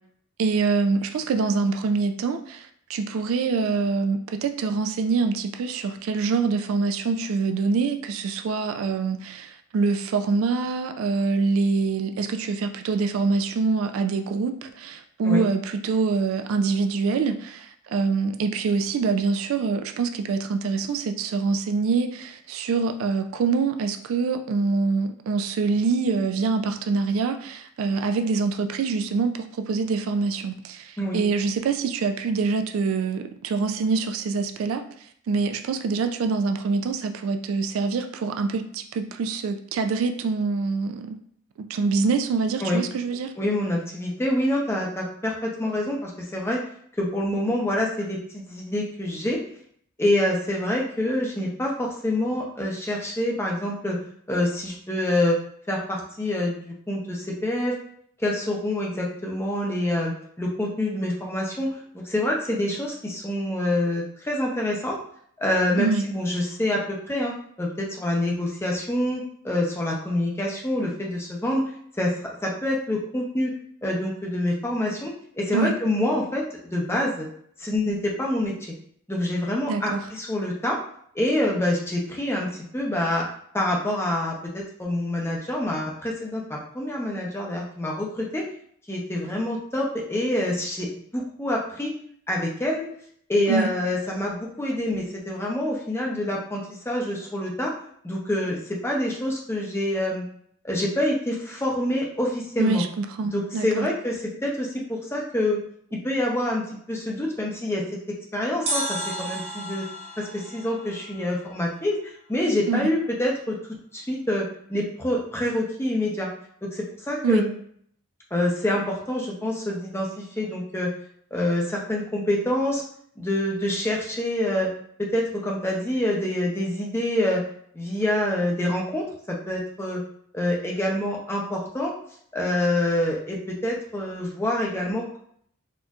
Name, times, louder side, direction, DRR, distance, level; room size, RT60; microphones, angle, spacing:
voice 1, 0.4-34.8 35.3-41.2 41.6-43.3 65.8-66.1 75.5-75.7 79.7-80.0 93.5-93.7 102.6-103.9 112.7-112.8 117.2-117.4, right 4 dB, 70° right, 8 dB, 0.3 m, -25 dB
voice 2, 43.4-46.6 47.0-49.4 50.0-54.0 54.3-55.4 55.7-57.8 58.2-60.1 60.4-65.0 65.4-71.7 72.0-72.1 72.4-73.5 73.8-75.1 75.4-76.4 76.7-77.3 77.6-78.5 79.1-80.8 81.1-83.3 83.5-88.4 88.9-91.9 92.3-92.8 93.3-97.7 98.0-100.2 100.6-102.8 103.3-105.6 105.9-107.8 108.3-109.8 110.2-112.0 112.3-116.3 116.7-117.5 118.3-120.9 121.3-122.8 123.2-124.7 125.0-127.4 127.7-130.0 130.3-131.9 132.3-135.2, left 1 dB, 10° left, -2 dB, 0.6 m, -26 dB
sound 1, 108.7-111.7 112.0-112.1, right 1 dB, 30° right, 0.6 m, -33 dB
4.3 x 2.5 x 2.3 m, 0.63 s
head